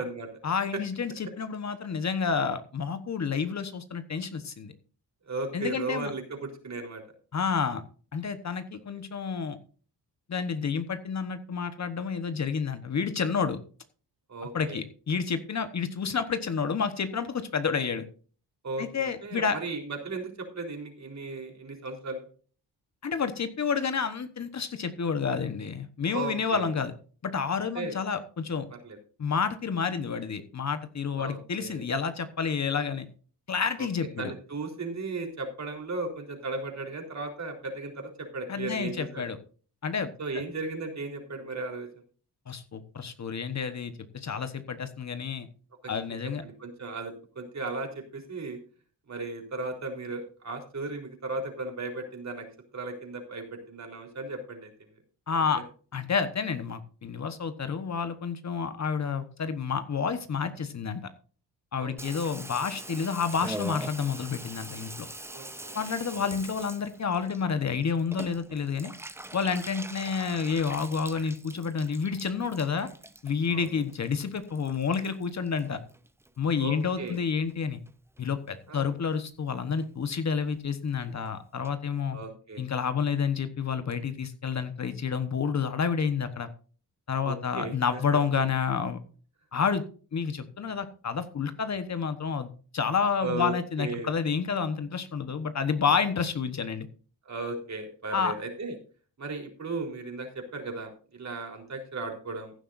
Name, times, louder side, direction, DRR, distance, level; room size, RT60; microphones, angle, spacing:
voice 1, 0.4-4.7 5.5-6.1 7.3-7.8 8.1-9.6 10.3-13.6 14.5-18.1 18.8-19.6 23.0-26.9 27.2-28.7 29.2-33.1 33.5-34.3 38.5-39.4 39.8-40.4 42.5-45.5 45.9-46.4 55.3-55.6 55.9-61.0 61.7-65.1 65.7-68.9 69.3-72.9 73.2-75.8 76.4-77.8 78.2-82.2 82.6-86.5 87.1-89.0 89.5-89.8 90.1-96.9 98.1-98.3, left 6 dB, 40° left, 10 dB, 1.2 m, -29 dB
voice 2, 5.2-7.0 14.3-14.8 18.6-22.2 26.1-26.7 27.7-28.0 28.7-29.0 31.1-31.8 33.8-33.9 34.2-39.2 40.2-41.9 45.8-45.9 46.4-48.6 49.1-52.5 52.7-54.7 61.8-62.2 65.3-65.8 66.1-66.2 73.5-73.8 76.6-77.2 78.7-78.9 82.1-82.6 87.2-88.2 93.2-94.1 97.3-98.7 99.2-102.5, right 3 dB, 40° right, 3 dB, 3.9 m, -36 dB
Water tap faucet / Bathtub (filling or washing), 62.0-76.5 76.8-77.5 77.9-78.0 78.2-78.3 78.5-78.9 79.1-79.2 79.5-79.6 79.8-79.9 80.2-80.3 80.5-80.6 80.9-81.0 81.2-81.3 81.6-81.7, right 1 dB, 5° right, 0.8 m, -43 dB
15.5 x 11.0 x 2.6 m, 0.40 s
cardioid pair, 110°, 40 cm